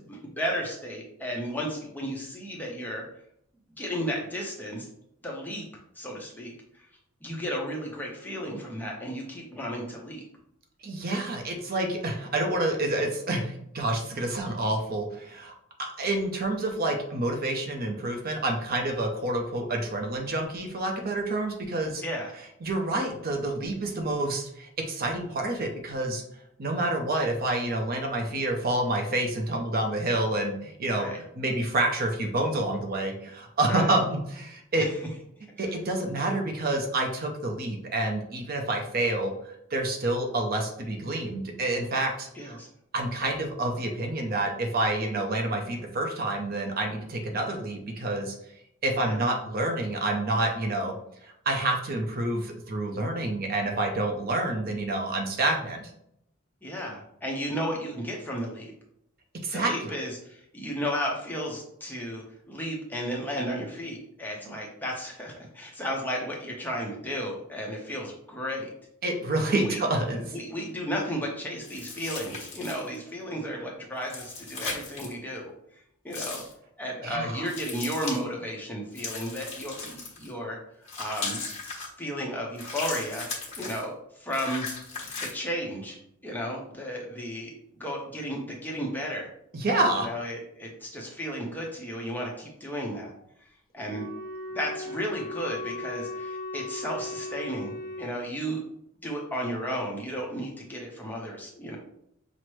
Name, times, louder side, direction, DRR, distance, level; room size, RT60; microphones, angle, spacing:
voice 1, 0.1-3.0 3.8-4.8 5.2-5.7 6.0-6.9 7.2-10.2 22.0-22.3 31.0-31.2 33.7-33.9 34.8-34.9 42.3-42.7 49.0-49.2 56.6-58.7 59.5-68.7 69.5-69.8 70.3-75.5 76.0-76.4 76.8-80.6 81.0-81.4 82.0-83.3 83.6-83.9 84.2-84.7 85.2-86.0 86.2-89.3 90.0-93.1 93.7-94.1 94.5-98.6 99.0-101.8, equal, 10° left, -2 dB, 0.7 m, -33 dB
voice 2, 10.8-15.5 15.8-22.0 22.6-26.2 26.6-34.9 35.6-42.6 42.9-48.3 48.8-50.9 51.2-55.9 59.4-59.9 69.0-70.3 77.0-77.5 89.5-90.1, right 2 dB, 45° right, 3 dB, 0.6 m, -28 dB
sound 1, 71.6-72.9 74.0-75.1 76.1-76.5 77.5-78.2 78.9-80.3 80.9-81.9 82.6-83.8 84.3-85.3, left 4 dB, 30° left, 1.2 m, -37 dB
Wind instrument woodwind instrument, 93.8-98.1, left 2 dB, 45° left, 0.5 m, -37 dB
5.8 x 2.0 x 3.1 m, 0.74 s
head